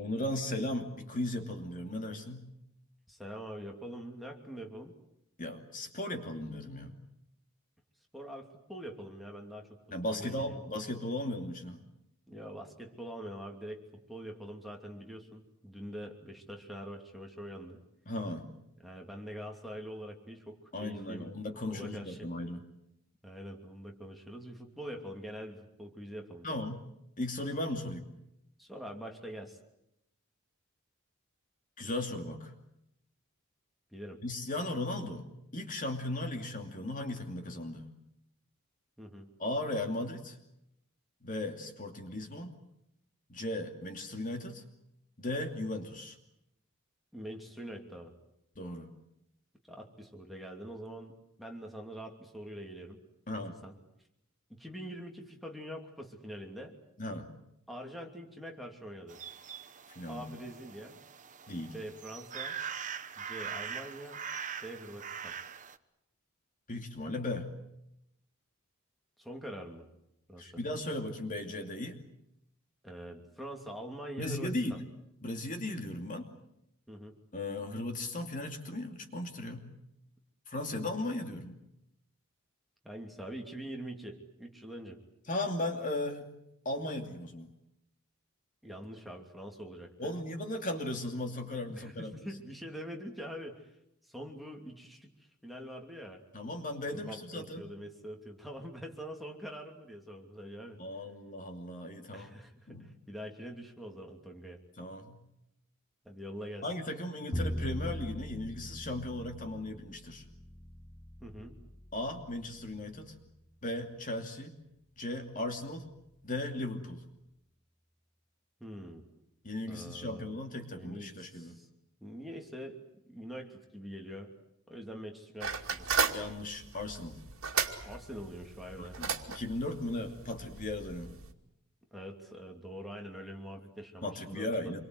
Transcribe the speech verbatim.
Onuran selam. Bir quiz yapalım diyorum. Ne dersin? Selam abi yapalım. Ne hakkında yapalım? Ya spor yapalım diyorum ya. Spor abi futbol yapalım ya. Ben daha çok Ya basket futbolcuyum. al, basketbol almayalım içine. Ya basketbol almayalım abi. Direkt futbol yapalım. Zaten biliyorsun. Dün de Beşiktaş Fenerbahçe maçı oynandı. Ha, Yani ben de Galatasaraylı olarak bir çok aynen aynen. keyifliyim Onu da futbola konuşuruz zaten karşı. ayrı. Aynen onu da konuşuruz. Bir futbol yapalım. Genel bir futbol quiz'i yapalım. Tamam. İlk soruyu ben mi sorayım? Sor abi başta gelsin. Güzel soru bak. Bilirim. Cristiano Ronaldo ilk Şampiyonlar Ligi şampiyonluğu hangi takımda kazandı? Hı hı. A. Real Madrid, B. Sporting Lisbon, C. Manchester United, D. Juventus. Manchester United abi. Doğru. Rahat bir soruyla geldin. O zaman ben de sana rahat bir soruyla geliyorum. Ha, Hazırsan. iki bin yirmi iki FIFA Dünya Kupası finalinde ha. Arjantin kime karşı oynadı? A. Final Brezilya, değil. B. Fransa, C. Almanya, D. Hırvatistan. Büyük ihtimalle B. Son karar mı? Bir Fransa. daha söyle bakayım B, C, D'yi. Ee, Fransa, Almanya, Brezilya Hırvatistan. değil. Brezilya değil diyorum ben. Hı hı. Ee, Hırvatistan finale çıktı mı ya? Çıkmamıştır ya. Fransa ya da Almanya diyorum. Hangisi abi? iki bin yirmi iki. üç yıl önce. Tamam ben e, Almanya diyeyim o zaman. Yanlış abi. Fransa olacaktı. Oğlum niye bana kandırıyorsunuz? O zaman sok kararını sok kararını. Bir şey demedim ki abi. Son bu üç üçlük final vardı ya. Tamam ben B demiştim Mbappe zaten. atıyordu, Messi atıyordu. Tamam ben sana son kararım mı diye sordum sadece abi. Allah Allah iyi tamam. Bir dahakine düşme o zaman Tonga'ya. Tamam. Hadi yolla Hangi gelsin. takım İngiltere Premier Ligi'ni yenilgisiz şampiyon olarak tamamlayabilmiştir? Hı hı. A. Manchester United, B. Chelsea, C. Arsenal, D. Liverpool. Hmm. Yenilgisiz şampiyon olan tek takım Beşiktaş gibi. Niyeyse United gibi geliyor. O yüzden Manchester United gibi. Yanlış. Arsenal. Arsenal'ıymış vay be. iki bin dört mü ne? Patrick Vieira dönüyor. Evet, e, doğru aynen öyle bir muhabbet Patrick yaşanmıştı Vieira zaten. yine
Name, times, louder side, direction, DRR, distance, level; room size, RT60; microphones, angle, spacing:
voice 1, 0.0-2.4 5.4-6.9 9.9-11.8 18.1-18.5 20.7-22.6 26.4-26.8 27.2-28.1 31.8-32.5 34.2-35.3 35.5-37.9 39.4-40.4 41.2-42.5 43.3-44.6 45.2-46.2 48.6-48.9 53.3-53.6 57.0-57.3 59.9-60.2 61.5-61.7 66.7-67.5 70.4-72.0 74.2-74.8 75.2-76.3 77.3-79.7 80.5-81.6 85.3-86.3 86.6-87.5 90.0-92.3 96.3-97.6 100.8-102.3 102.7-102.9 104.8-105.2 106.6-110.2 111.9-113.1 113.6-114.6 115.0-115.9 116.2-117.0 119.4-121.6 126.1-127.2 128.8-131.2 134.0-134.8, left 1 dB, 40° left, 4 dB, 2.7 m, -37 dB
voice 2, 3.1-5.0 8.1-9.7 10.1-10.6 12.3-17.8 18.8-21.3 21.7-22.3 23.2-26.7 28.6-29.6 33.9-34.2 39.0-39.3 47.1-48.1 49.7-53.0 53.6-53.7 54.5-56.7 57.7-59.2 60.1-61.0 61.6-62.6 63.2-64.2 64.6-65.3 69.2-69.8 70.3-70.6 72.8-74.8 76.9-77.2 82.8-85.0 88.6-90.2 91.7-93.7 94.0-95.1 95.4-96.2 96.9-100.8 102.1-104.6 106.0-106.7 111.2-111.6 118.6-119.0 119.7-120.4 120.7-121.7 122.0-124.3 124.7-125.9 127.8-129.0 131.9-134.8, equal, ahead, 1 dB, 2.8 m, -44 dB
sound 1, 59.1-65.8, right 7 dB, 35° right, 1.0 m, -42 dB
Bowed string instrument, 107.3-113.5, equal, 15° left, 1.0 m, -41 dB
sound 2, 125.4-131.3, right 5 dB, 65° right, 2.5 m, -35 dB
27.5 x 23.5 x 8.0 m, 0.81 s
head